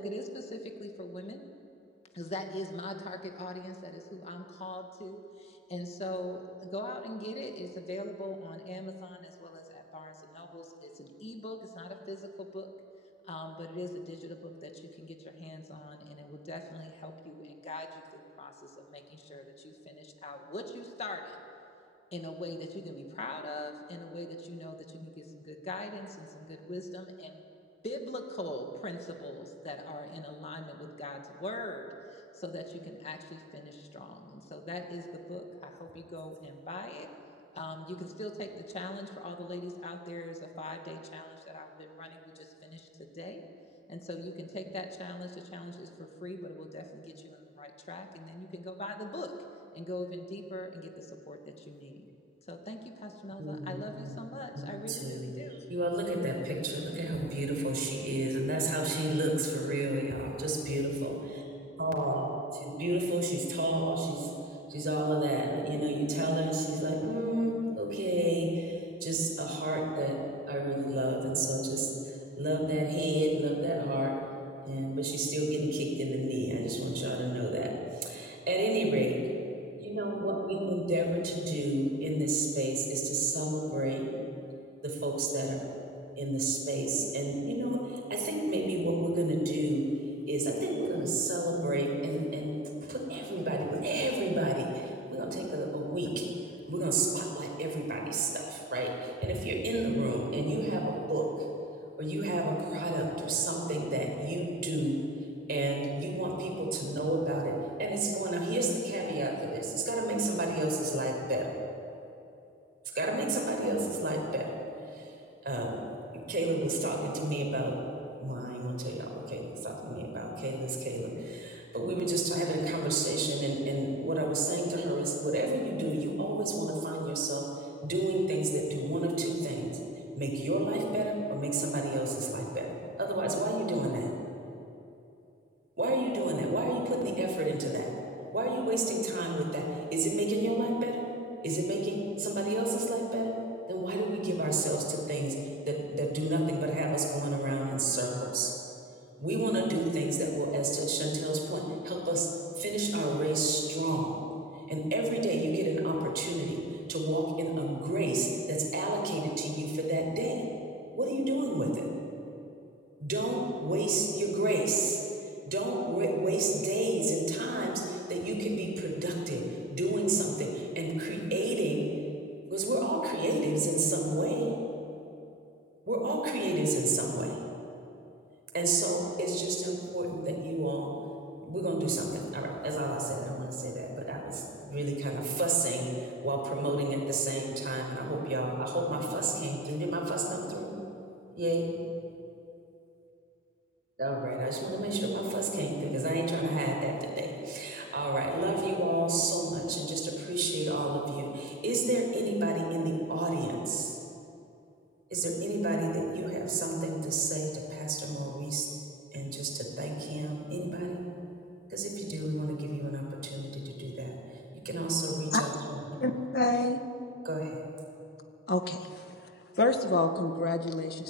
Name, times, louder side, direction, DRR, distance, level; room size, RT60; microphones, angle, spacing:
voice 1, 0.0-1.4 2.1-12.7 13.2-21.4 22.1-27.4 27.8-37.1 37.5-42.9 43.1-43.4 43.9-49.3 49.7-52.1 52.4-55.7, left 1 dB, 35° left, 4 dB, 2.1 m, -42 dB
voice 2, 53.4-54.2 54.5-55.3 55.7-61.4 61.8-62.3 62.6-64.3 64.7-70.2 70.5-74.2 74.7-79.2 79.8-84.1 84.8-85.7 86.2-89.9 90.3-96.3 96.7-101.5 102.0-105.0 105.5-111.5 112.9-114.5 114.9-115.1 115.4-115.8 116.1-117.8 118.2-127.5 127.8-129.7 130.1-134.1 135.8-137.9 138.3-141.1 141.4-143.4 143.7-145.4 145.6-148.5 149.2-154.1 154.7-160.4 160.9-161.9 163.0-165.0 165.5-171.9 172.5-174.5 175.9-177.4 178.5-180.9 181.4-190.7 191.4-191.7 194.0-204.0 205.1-208.7 209.1-211.0 211.7-214.2 214.5-215.8 217.2-217.6, right 1 dB, 55° right, 2 dB, 5.6 m, -31 dB
voice 3, 216.0-216.8 218.5-219.2 219.6-221.0, left 2 dB, 60° left, 6 dB, 1.9 m, -28 dB
26.0 x 19.5 x 9.9 m, 2.7 s
head